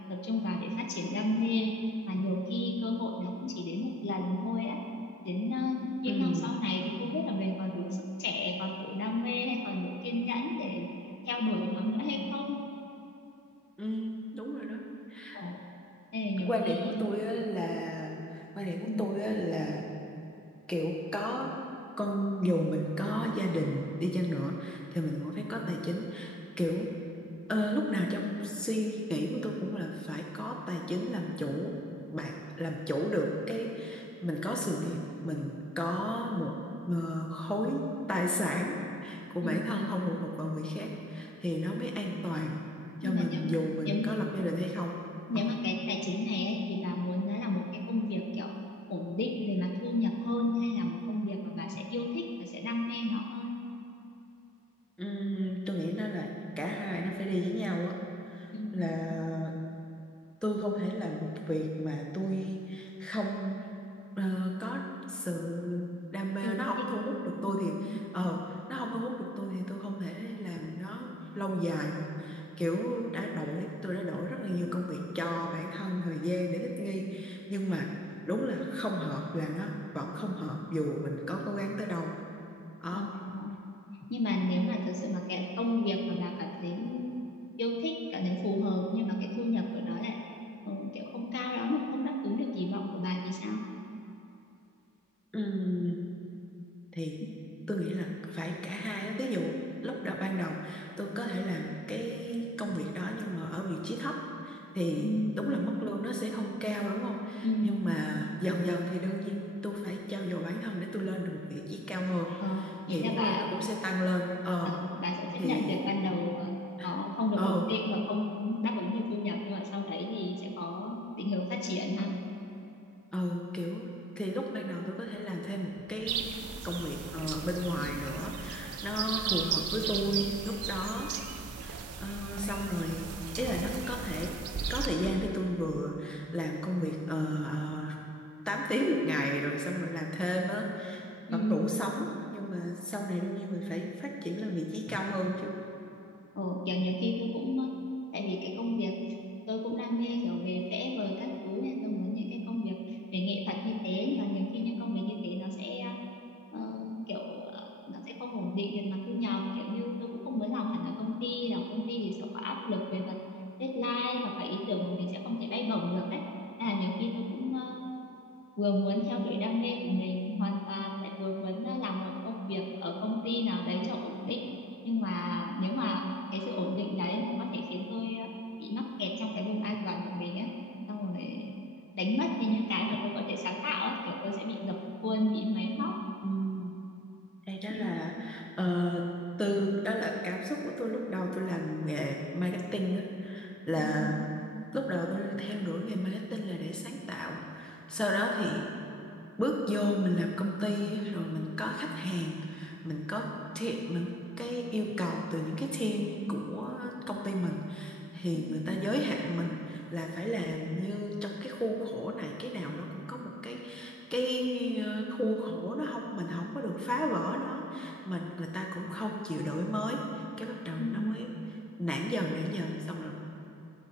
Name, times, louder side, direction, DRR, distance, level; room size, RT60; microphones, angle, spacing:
voice 1, 0.1-1.7 2.0-4.8 5.2-10.9 11.3-12.6 15.3-15.6 16.1-17.1 18.8-19.1 39.4-39.8 43.0-43.5 43.8-44.1 45.3-48.5 48.9-53.6 58.5-58.9 66.4-66.8 67.5-68.0 82.9-83.5 84.1-87.1 87.6-90.2 90.7-93.6 97.2-97.3 105.0-105.5 107.4-107.8 112.4-113.5 114.6-116.5 116.8-122.1 127.8-127.9 141.3-141.8 144.9-145.0 146.4-147.7 148.1-149.0 149.5-152.8 153.1-156.0 156.5-163.2 163.6-166.2 166.6-167.8 168.6-174.4 174.8-176.0 176.3-178.3 178.6-180.5 180.9-181.5 182.0-184.8 185.0-186.0 187.7-188.0 193.7-194.3 208.3-208.8 220.7-221.2, left 2 dB, 50° left, 3 dB, 0.6 m, -32 dB
voice 2, 6.1-6.5 13.8-14.8 15.1-15.4 16.4-19.9 20.7-21.5 22.0-26.9 27.5-31.7 32.1-36.5 36.9-37.8 38.1-38.8 39.0-42.6 43.0-45.0 45.3-45.5 55.0-56.3 56.6-57.9 58.3-59.5 60.4-63.7 64.2-64.8 65.1-68.4 68.7-71.1 71.3-77.9 78.2-82.1 82.8-83.1 95.3-96.0 96.9-97.2 97.7-99.6 99.8-104.2 104.5-114.7 115.4-115.9 116.8-116.9 117.4-117.6 122.0-122.2 123.1-123.9 124.2-131.1 131.6-134.3 134.7-138.0 138.5-141.1 141.3-145.5 186.2-186.7 187.5-189.0 189.4-194.2 194.7-198.6 199.4-203.3 203.5-204.1 204.4-221.3 221.8-223.1, equal, 5° left, -1 dB, 0.7 m, -33 dB
sound 1, 126.1-134.9, right 7 dB, 80° right, 0.5 m, -36 dB
13.0 x 4.4 x 4.2 m, 2.7 s
head